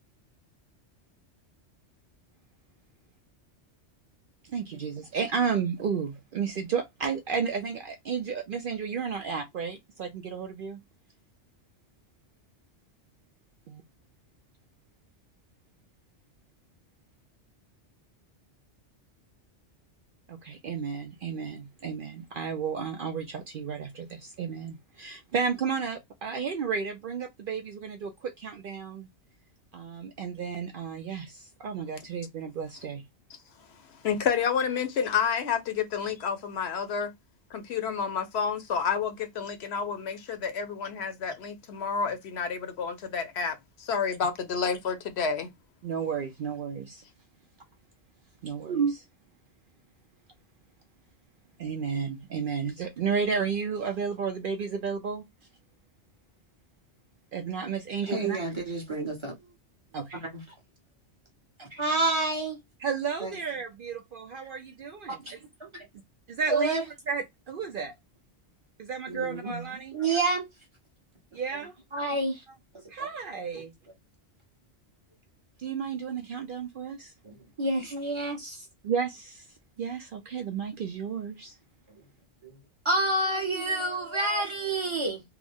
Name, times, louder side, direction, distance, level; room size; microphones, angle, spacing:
voice 1, 4.4-10.8 13.7-13.8 20.3-29.1 29.7-33.0 45.8-47.0 48.4-49.1 51.6-55.2 57.3-58.4 59.9-60.2 62.8-65.2 66.3-68.0 68.8-70.0 71.3-71.7 72.9-73.7 75.6-77.1 78.8-79.5 79.8-81.6, right 6 dB, 60° right, 0.6 m, -32 dB
voice 2, 34.0-37.1 37.5-45.5, left 6 dB, 70° left, 0.9 m, -29 dB
voice 3, 58.0-59.5 60.2-60.4 61.6-62.6 63.2-63.3 66.5-66.8 69.1-69.5 69.9-70.5 71.9-72.4 77.2-78.6 82.4-82.6 82.8-85.2, right 2 dB, 25° right, 1.0 m, -28 dB
3.4 x 2.0 x 3.4 m
omnidirectional pair, 1.2 m